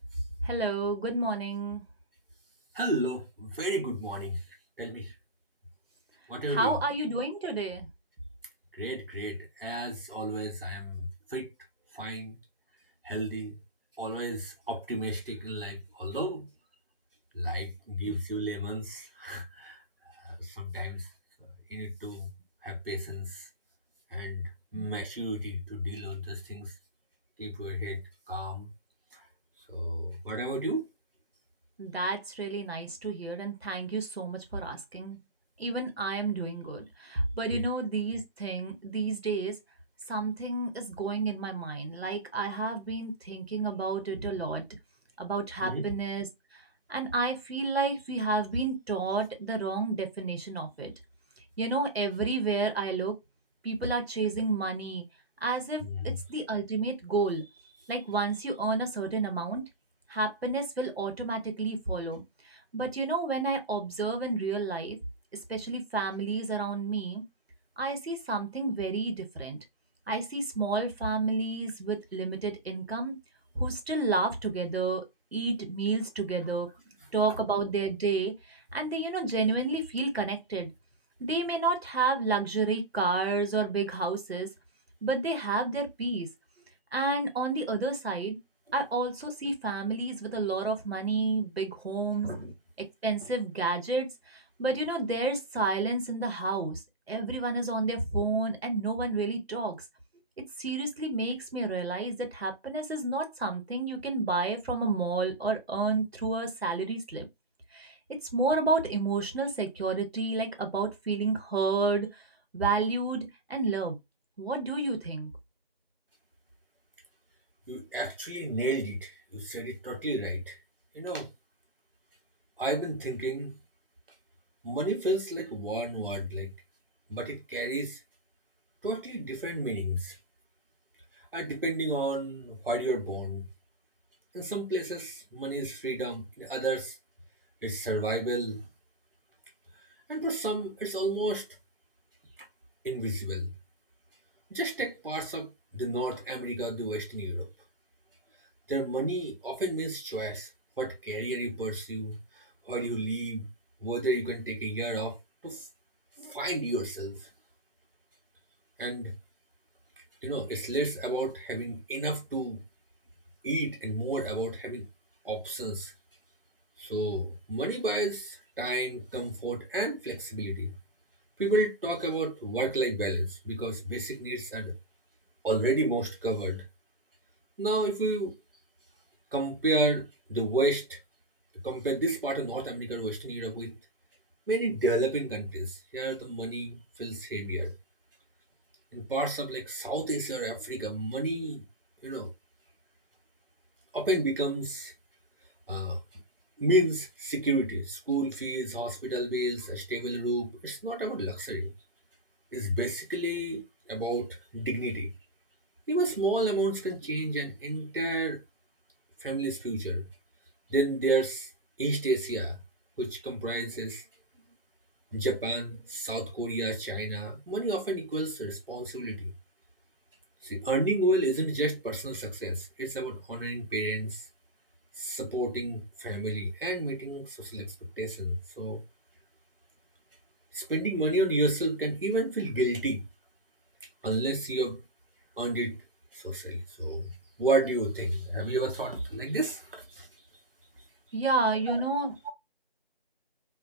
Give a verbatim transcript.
Hello, good morning. Hello, very good morning. Tell me, what are you How doing? are you doing today? Great, great. As always, I am fit, fine, healthy, always optimistic in life. Although life gives you lemons uh, sometimes, uh, you need to have patience and maturity to deal with those things. Keep your head calm. So, what about you? That's really nice to hear, and thank you so much for asking. Even I am doing good. But you Yeah. know, these thing these days, something is going in my mind. Like I have been thinking about it a lot, about Mhm. happiness, and I feel like we have been taught the wrong definition of it. You know, everywhere I look, people are chasing money as if it's the ultimate goal. Like once you earn a certain amount, happiness will automatically follow. But you know, when I observe in real life, especially families around me, I see something very different. I see small families with limited income who still laugh together, eat meals together, talk about their day, and they, you know, genuinely feel connected. They may not have luxury cars or big houses, but they have their peace. And on the other side, I also see families with a lot of money, big homes, expensive gadgets, but you know, there's silence in the house. Everyone is on their phone and no one really talks. It seriously makes me realize that happiness is not something you can buy from a mall or earn through a salary slip. It's more about emotional security, like about feeling heard, valued, and loved. What do you think? You actually nailed it. You said it totally right. You know, I've been thinking money feels like one word, like, but it carries totally different meanings, and depending on where you're born. In some places, money is freedom. In others, it's survival, and for some, it's almost invisible. Just take parts of the North America, the Western Europe. Their money often means choice, what career you pursue, where you live, whether you can take a year off to f- find yourself. And you know, it's less about having enough to eat and more about having options. So, money buys time, comfort, and flexibility. People talk about work life balance because basic needs are already most covered. Now, if you compare the West, compare this part of North America or Western Europe with many developing countries, here the money feels heavier. In parts of like South Asia or Africa, money, you know, often becomes uh, means security, school fees, hospital bills, a stable roof. It's not about luxury. It's basically about dignity. Even small amounts can change an entire family's future. Then there's East Asia, which comprises Japan, South Korea, China. Money often equals responsibility. See, earning well isn't just personal success, it's about honoring parents, supporting family, and meeting social expectations. So, spending money on yourself can even feel guilty unless you have earned it socially. So, what do you think? Have you ever thought like this? Yeah, you know,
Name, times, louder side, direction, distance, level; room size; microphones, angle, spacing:
voice 1, 0.4-1.8 6.5-7.9 18.0-18.2 24.7-24.9 31.8-35.2 35.6-39.5 40.1-44.6 45.2-46.3 46.9-50.9 51.6-53.1 53.6-55.0 55.4-57.4 57.9-59.6 60.1-62.2 62.7-65.0 65.5-67.2 67.8-69.6 70.1-73.1 73.6-75.0 75.3-76.7 77.1-80.7 81.2-84.5 85.0-86.3 86.9-88.4 88.7-92.3 92.8-94.1 94.3-96.8 97.1-99.8 100.6-107.3 107.7-107.9 108.3-112.1 112.5-114.0 114.4-115.3 241.1-242.1, right 3 dB, 90° right, 0.9 m, -30 dB
voice 2, 2.7-4.4 4.8-5.1 6.3-6.8 8.7-11.5 11.9-12.4 13.0-13.6 14.0-16.5 17.3-19.8 20.2-21.1 21.7-22.3 22.6-23.4 24.1-26.7 27.4-28.0 28.3-28.7 29.7-30.9 37.5-37.7 45.6-45.9 55.8-56.2 77.3-77.4 92.2-92.5 117.7-120.6 120.9-121.3 122.6-123.6 124.6-126.5 127.1-128.0 128.8-130.2 131.3-133.5 134.3-137.0 137.6-138.6 140.1-141.4 142.8-143.5 144.5-147.5 148.7-150.5 150.8-153.5 153.8-155.2 155.4-155.7 156.2-157.3 158.8-159.2 160.2-162.6 163.4-164.9 165.2-165.9 166.8-170.7 171.4-174.7 175.4-176.6 177.6-178.3 179.3-181.0 181.6-183.8 184.5-187.7 188.9-191.6 192.0-192.3 193.9-194.9 195.7-196.0 196.6-201.7 202.5-205.1 205.9-208.4 209.2-210.1 210.7-211.5 211.8-212.6 213.0-214.0 215.1-219.3 220.4-224.2 225.0-228.8 230.5-233.0 234.0-234.8 235.4-235.8 236.1-240.1 241.7-241.8 242.2-242.3, right 1 dB, 65° right, 1.0 m, -31 dB
2.2 x 2.2 x 2.5 m
figure-of-eight pair, 175°, 30 cm